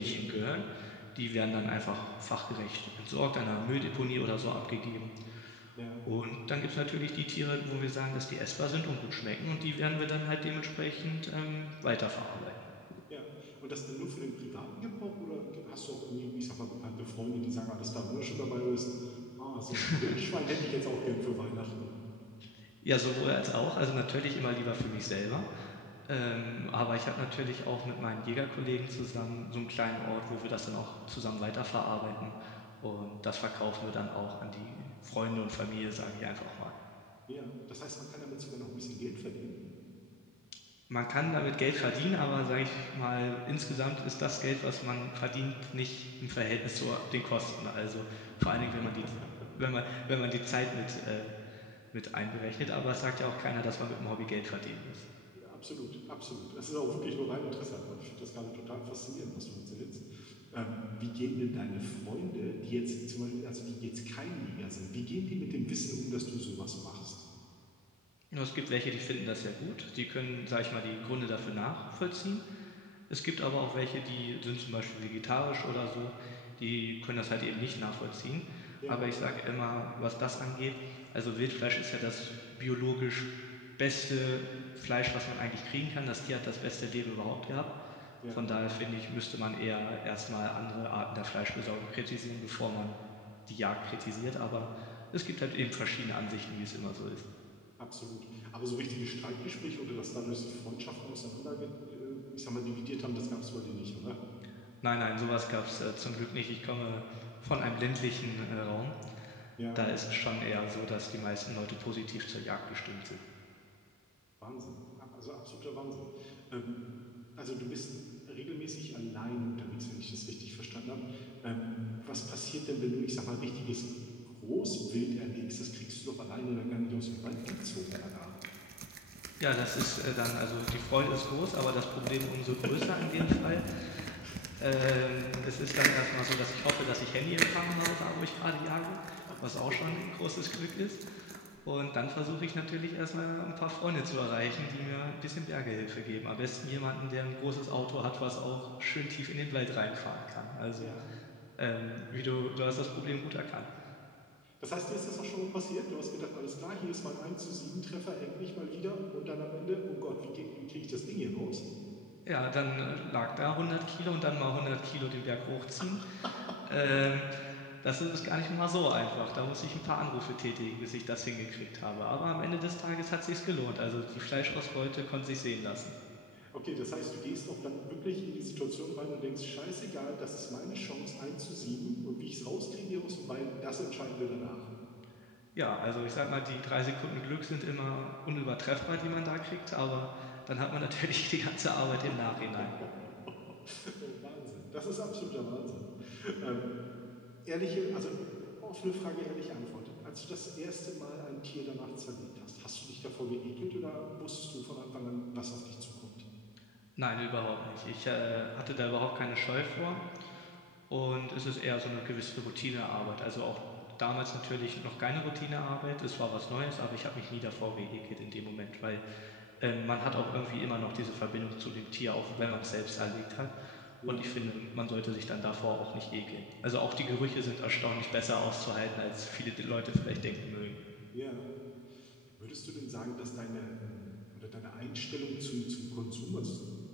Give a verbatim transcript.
gehören, die werden dann einfach fachgerecht entsorgt, an einer Mülldeponie oder so abgegeben. Ja. Und dann gibt es natürlich die Tiere, wo wir sagen, dass die essbar sind und gut schmecken und die werden wir dann halt dementsprechend ähm, weiterverarbeiten. Ja, und das dann nur für den privaten Gebrauch oder hast du auch irgendwie, ich sag mal, bekannte Freunde, die sagen, dass da Würsche dabei ist? Ah, so ein Wildschwein hätte ich jetzt auch gern für Weihnachten. Ja, sowohl als auch, also natürlich immer lieber für mich selber. Ähm, aber ich habe natürlich auch mit meinen Jägerkollegen zusammen so einen kleinen Ort, wo wir das dann auch zusammen weiterverarbeiten. Und das verkaufen wir dann auch an die Freunde und Familie, sage ich einfach mal. Ja, das heißt, man kann damit sogar noch ein bisschen Geld verdienen? Man kann damit Geld verdienen, aber sage ich mal, insgesamt ist das Geld, was man verdient, nicht im Verhältnis zu den Kosten. Also vor allen Dingen, wenn man die, wenn man, wenn man die Zeit mit, äh, mit einberechnet. Aber es sagt ja auch keiner, dass man mit dem Hobby Geld verdienen muss. Ja, absolut, absolut. Das ist auch wirklich nur rein interessant. Ich finde das gerade total faszinierend, was du erzählst. Ähm, wie gehen denn deine Freunde, die jetzt zum Beispiel, also die jetzt kein Jäger sind, wie gehen die mit dem Wissen um, dass du sowas machst? Ja, es gibt welche, die finden das sehr gut. Die können, sage ich mal, die Gründe dafür nachvollziehen. Es gibt aber auch welche, die sind zum Beispiel vegetarisch oder so, die können das halt eben nicht nachvollziehen. Ja. Aber ich sage immer, was das angeht, also Wildfleisch ist ja das biologisch beste Fleisch, was man eigentlich kriegen kann. Das Tier hat das beste Leben überhaupt gehabt. Ja. Von daher finde ich, müsste man eher erstmal andere Arten der Fleischbesorgung kritisieren, bevor man die Jagd kritisiert. Aber es gibt halt eben verschiedene Ansichten, wie es immer so ist. Absolut. Aber so richtige Streitgespräche oder dass dadurch Freundschaften auseinander, ich sag mal, dividiert haben, das gab es bei dir nicht, oder? Nein, nein, sowas gab es äh, zum Glück nicht. Ich komme von einem ländlichen äh, Raum. Ja. Da ist es schon eher so, dass die meisten Leute positiv zur Jagd gestimmt sind. Wahnsinn, also absoluter Wahnsinn. Ähm, also du bist regelmäßig allein unterwegs, wenn ich das richtig verstanden habe. Ähm, was passiert denn, wenn du, ich sag mal, richtiges Großwild erlegst? Das kriegst du doch alleine dann gar nicht aus dem Wald gezogen, oder? Ja, das ist äh, dann, also die Freude ist groß, aber das Problem umso größer in dem Fall. Ähm, es ist dann erstmal so, dass ich hoffe, dass ich Handyempfang habe, wo ich gerade jage, was auch schon ein großes Glück ist. Und dann versuche ich natürlich erstmal ein paar Freunde zu erreichen, die mir ein bisschen Bergehilfe geben. Am besten jemanden, der ein großes Auto hat, was auch schön tief in den Wald reinfahren kann. Also, ähm, wie du, du hast das Problem gut erkannt. Das heißt, dir ist das auch schon mal passiert? Du hast gedacht, alles klar, hier ist mein eins zu sieben Treffer, endlich mal wieder. Und dann am Ende, oh Gott, wie, wie kriege ich das Ding hier raus? Ja, dann lag da hundert Kilo und dann mal hundert Kilo den Berg hochziehen. ähm, Das ist gar nicht mal so einfach. Da muss ich ein paar Anrufe tätigen, bis ich das hingekriegt habe. Aber am Ende des Tages hat es sich gelohnt. Also die Fleischausbeute konnte sich sehen lassen. Okay, das heißt, du gehst auch dann wirklich in die Situation rein und denkst, scheißegal, das ist meine Chance, eins zu sieben. Und wie ich es rauskriege aus dem Bein, das entscheiden wir danach. Ja, also ich sag mal, die drei Sekunden Glück sind immer unübertreffbar, die man da kriegt. Aber dann hat man natürlich die ganze Arbeit im Nachhinein. Wahnsinn, das ist absoluter Wahnsinn. Ähm, Ehrliche, also offene Frage, ehrliche Antwort. Als du das erste Mal ein Tier danach zerlegt hast, hast du dich davor geekelt oder wusstest du von Anfang an, was auf dich zukommt? Nein, überhaupt nicht. Ich äh, hatte da überhaupt keine Scheu vor und es ist eher so eine gewisse Routinearbeit. Also auch damals natürlich noch keine Routinearbeit, es war was Neues, aber ich habe mich nie davor geekelt in dem Moment, weil äh, man hat auch irgendwie immer noch diese Verbindung zu dem Tier, auch wenn man es selbst erlegt hat. Und ich finde, man sollte sich dann davor auch nicht ekeln. Also auch die Gerüche sind erstaunlich besser auszuhalten, als viele Leute vielleicht denken mögen. Ja. Würdest du denn sagen, dass deine, oder deine Einstellung zum, zum Konsum, also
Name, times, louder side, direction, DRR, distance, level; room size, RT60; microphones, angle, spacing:
voice 1, 0.0-5.8 6.1-12.5 19.7-20.1 20.5-20.6 22.4-25.8 26.1-36.7 40.9-49.0 49.6-55.0 68.3-83.3 83.8-84.5 84.8-88.1 88.4-93.0 93.5-97.2 104.8-113.2 129.4-134.2 134.5-151.3 151.6-153.9 162.3-166.3 166.7-175.8 185.6-192.7 207.0-210.6 210.9-213.6 214.0-230.8, left 3 dB, 45° left, 4 dB, 0.7 m, -35 dB
voice 2, 5.8-6.1 13.1-21.9 37.3-39.6 48.3-48.4 48.8-49.5 55.3-67.2 78.8-79.1 88.2-88.5 97.8-104.2 109.6-109.8 114.4-117.1 117.4-117.9 118.3-123.9 124.4-128.4 132.5-133.3 134.2-134.4 139.3-139.4 139.8-140.0 150.8-151.1 154.4-161.6 165.8-166.6 176.3-184.7 192.1-192.2 192.6-196.7 197.4-206.2 224.0-224.3 227.1-227.2 231.1-231.5 231.9-236.6, equal, 5° left, -3 dB, 2.1 m, -40 dB
sound 1, 127.1-141.6, right 4 dB, 45° right, 0.8 m, -39 dB
21.0 x 8.1 x 6.0 m, 2.6 s
head